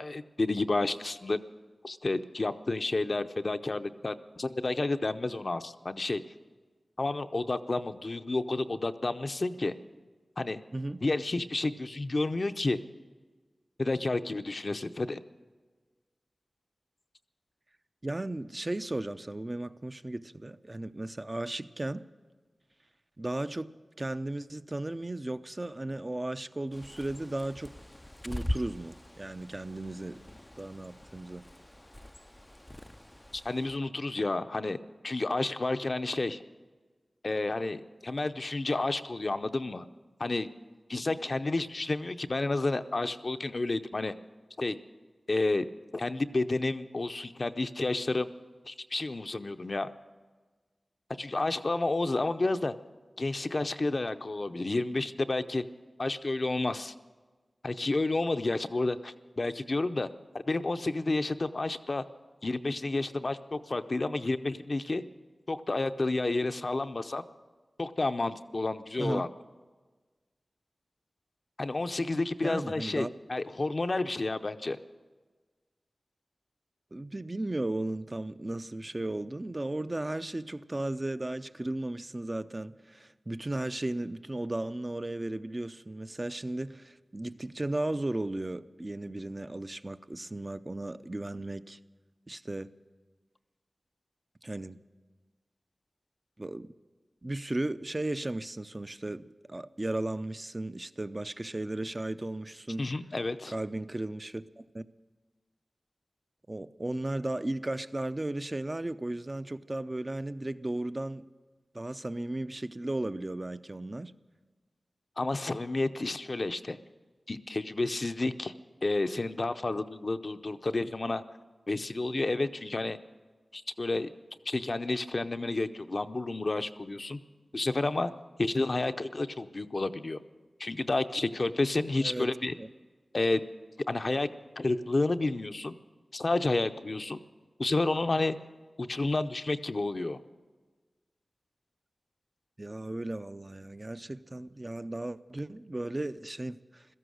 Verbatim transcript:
Yani deli gibi aşıksındır. İşte yaptığın şeyler, fedakarlıklar. Aslında fedakarlık denmez ona aslında. Hani şey tamamen odaklanma, duyguya o kadar odaklanmışsın ki hani Hı hı. diğer hiçbir şey gözün görmüyor ki fedakarlık gibi düşünesin. Fede. Yani şey soracağım sana. Bu benim aklıma şunu getirdi. Yani mesela aşıkken daha çok kendimizi tanır mıyız yoksa hani o aşık olduğumuz sürede daha çok unuturuz mu? Yani kendimizi daha ne yaptığımızı. Kendimizi unuturuz ya hani çünkü aşk varken hani şey e, hani temel düşünce aşk oluyor anladın mı? Hani insan kendini hiç düşünemiyor ki ben en azından aşık olurken öyleydim hani şey e, kendi bedenim olsun kendi ihtiyaçlarım hiçbir şey umursamıyordum ya. Ha, çünkü aşk ama o ama biraz da gençlik aşkıyla da alakalı olabilir. yirmi beşinde belki aşk öyle olmaz. Hani ki öyle olmadı gerçi bu arada belki diyorum da hani benim on sekizde yaşadığım aşkla yirmi beşinde yaşadığım aşk çok farklıydı ama yirmi beşimdeki çok da ayakları ya- yere sağlam basan çok daha mantıklı olan, güzel Aha. olan. Hani on sekizdeki biraz Yani daha hani daha şey yani hormonal bir şey ya bence. Bi- bilmiyorum onun tam nasıl bir şey olduğunu da orada her şey çok taze, daha hiç kırılmamışsın zaten. Bütün her şeyini, bütün odağını oraya verebiliyorsun. Mesela şimdi gittikçe daha zor oluyor yeni birine alışmak, ısınmak, ona güvenmek. İşte hani bu- bir sürü şey yaşamışsın sonuçta. A- Yaralanmışsın, işte başka şeylere şahit Hı olmuşsun. hı, evet. Kalbin kırılmış vesaire. O, onlar daha ilk aşklarda öyle şeyler yok. O yüzden çok daha böyle hani direkt doğrudan daha samimi bir şekilde olabiliyor belki onlar. Ama samimiyet işte şöyle işte bir tecrübesizlik e, senin daha fazla duyguları durdurukları yaşamana vesile oluyor. Evet çünkü hani hiç böyle şey kendine hiç frenlemene gerek yok. Lambur lumbur aşık oluyorsun. Bu sefer ama yaşadığın hayal kırıklığı da çok büyük olabiliyor. Çünkü daha işte körpesin hiç Evet. böyle bir e, hani hayal kırıklığını bilmiyorsun. Sadece hayal kuruyorsun. Bu sefer onun hani uçurumdan düşmek gibi oluyor. Ya öyle vallahi ya. Gerçekten ya daha dün böyle şey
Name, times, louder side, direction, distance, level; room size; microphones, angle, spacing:
voice 1, 0.0-1.4 1.8-6.2 7.0-9.7 10.4-10.6 11.0-12.8 13.8-15.2 33.3-34.8 35.0-36.4 37.2-39.8 40.2-40.5 40.9-44.1 44.6-44.8 45.3-45.7 45.9-48.3 48.7-49.9 51.2-52.7 53.2-55.6 56.0-56.9 57.6-60.1 60.5-62.0 62.4-65.0 65.5-67.2 67.8-69.3 71.6-74.8 102.8-103.5 115.2-116.8 117.3-118.5 118.8-121.2 121.7-123.0 123.5-124.1 124.5-127.2 127.5-128.1 128.4-130.2 130.6-132.5 133.1-133.4 133.9-134.3 134.6-135.7 136.1-137.2 137.6-138.4 138.8-140.2, left 2 dB, 55° left, 0.6 m, -30 dB
voice 2, 18.0-22.0 23.2-27.7 28.2-30.2 30.6-31.4 69.0-69.3 72.4-73.1 76.9-91.8 92.3-92.7 94.4-94.8 96.4-96.7 97.2-102.9 103.5-104.8 106.5-111.2 111.7-114.1 132.0-132.7 142.6-146.9, right 1 dB, 35° right, 0.6 m, -35 dB
Bird, 26.7-33.8, left 1 dB, 15° left, 0.4 m, -42 dB
16.5 x 13.5 x 6.4 m
cardioid pair, 45°, 0 cm